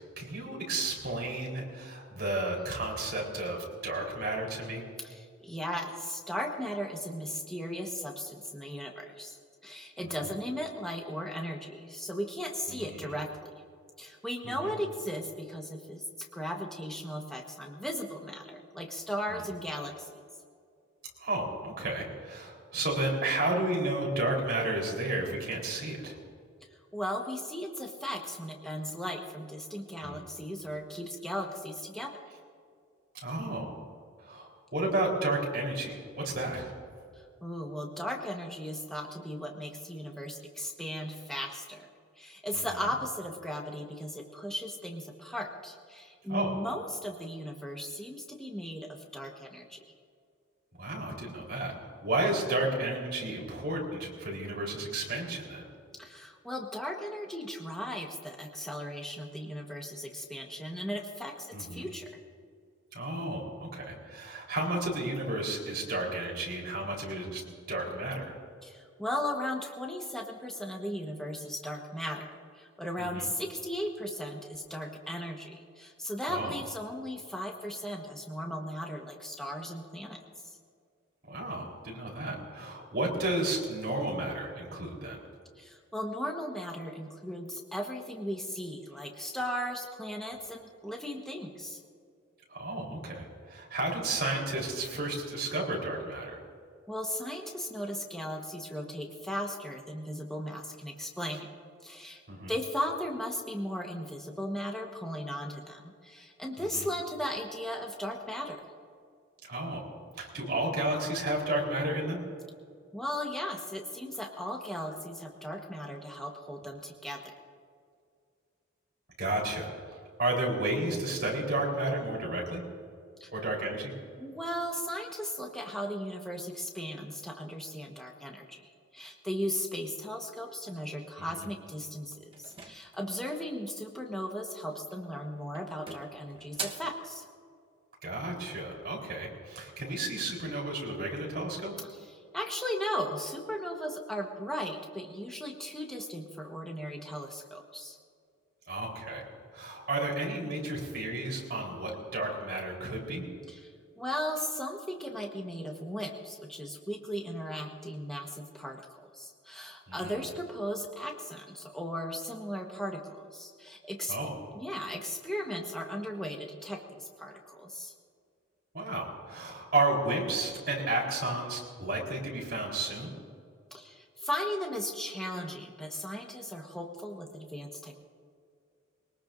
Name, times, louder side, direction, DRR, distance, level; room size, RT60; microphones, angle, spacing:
voice 1, 0.2-4.8 10.0-10.3 12.7-13.0 14.4-14.7 21.2-26.2 30.0-30.2 33.2-33.7 34.2-36.7 42.5-42.6 46.3-46.5 50.8-55.7 61.5-61.9 62.9-67.4 67.7-68.3 73.0-73.3 76.3-76.5 81.3-85.2 92.5-96.4 102.3-102.5 106.6-106.9 109.4-109.8 110.2-112.2 119.2-119.7 120.2-122.6 123.3-123.9 131.3-131.5 138.0-141.7 148.7-149.2 149.5-153.2 159.9-160.2 164.1-164.3 168.7-173.1, right 2 dB, 55° right, -1 dB, 4.0 m, -32 dB
voice 2, 5.0-9.4 9.6-13.5 14.0-20.2 26.9-32.2 37.2-41.9 42.2-49.8 56.0-62.1 68.6-80.2 85.6-91.8 96.9-101.5 101.8-102.2 102.5-108.6 112.9-117.3 123.2-123.3 124.2-137.2 141.8-148.0 153.5-153.7 154.0-164.1 164.5-167.9 173.7-178.0, equal, ahead, 0 dB, 1.2 m, -37 dB
sound 1, 132.3-133.6 134.8-135.2 135.5-137.0, right 5 dB, 25° right, 1.1 m, -42 dB
22.5 x 19.0 x 2.6 m, 2.2 s
head